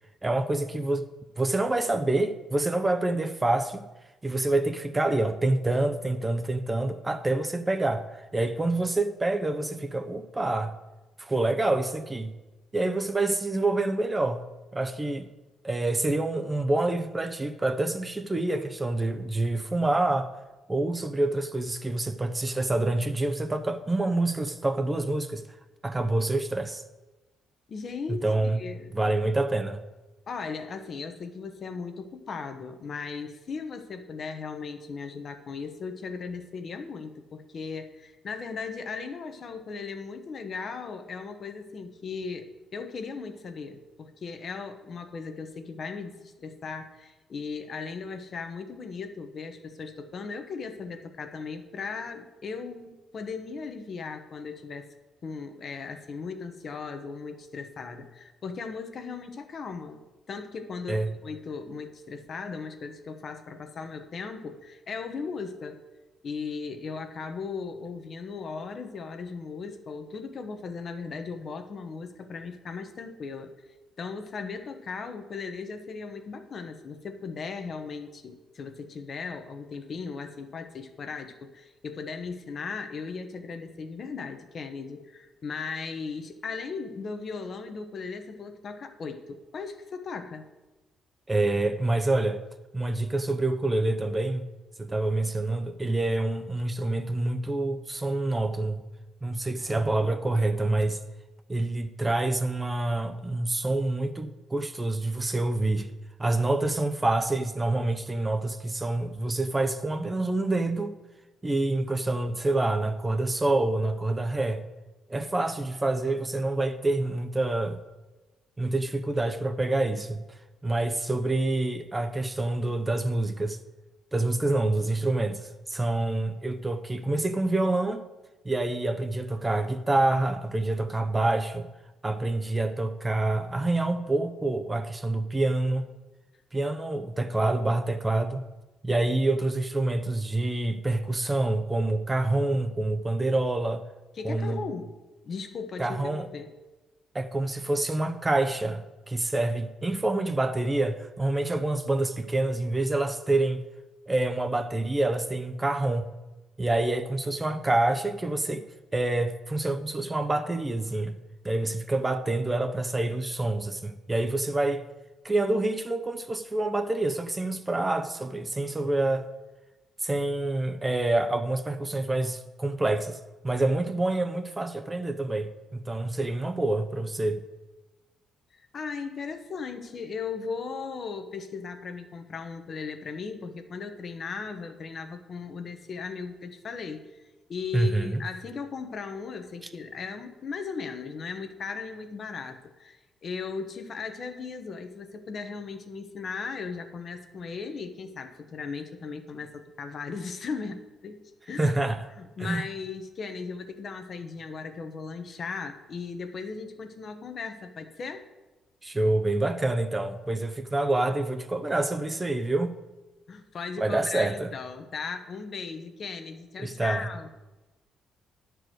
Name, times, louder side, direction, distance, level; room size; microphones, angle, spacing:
voice 1, 0.2-1.1 1.4-3.8 4.2-10.7 11.2-12.3 12.7-14.4 14.7-15.3 15.6-20.3 20.7-25.4 25.8-26.8 28.1-28.6 28.9-29.8 60.9-61.1 91.3-92.4 92.7-94.5 94.8-98.8 99.2-101.0 101.5-105.9 106.2-110.9 111.4-114.6 115.1-117.8 118.6-120.2 120.6-123.6 124.1-128.0 128.4-131.7 132.0-135.8 136.5-138.4 138.8-143.8 144.2-144.6 145.8-146.3 147.1-153.6 154.1-156.1 156.6-158.6 158.9-161.1 161.4-164.8 165.2-169.3 170.0-177.4 187.7-188.2 201.6-202.0 202.4-202.6 208.8-212.7 213.8-214.5 216.6-217.1, right 2 dB, 20° right, 0.6 m, -27 dB
voice 2, 27.7-28.9 30.3-54.9 55.2-60.0 60.3-65.9 66.2-73.5 74.0-90.5 144.1-144.9 145.2-146.5 178.5-187.2 187.5-201.2 201.5-201.7 202.2-208.3 213.3-217.3, left 5 dB, 50° left, 0.9 m, -37 dB
9.7 x 4.6 x 7.8 m
cardioid pair, 90°, 0 cm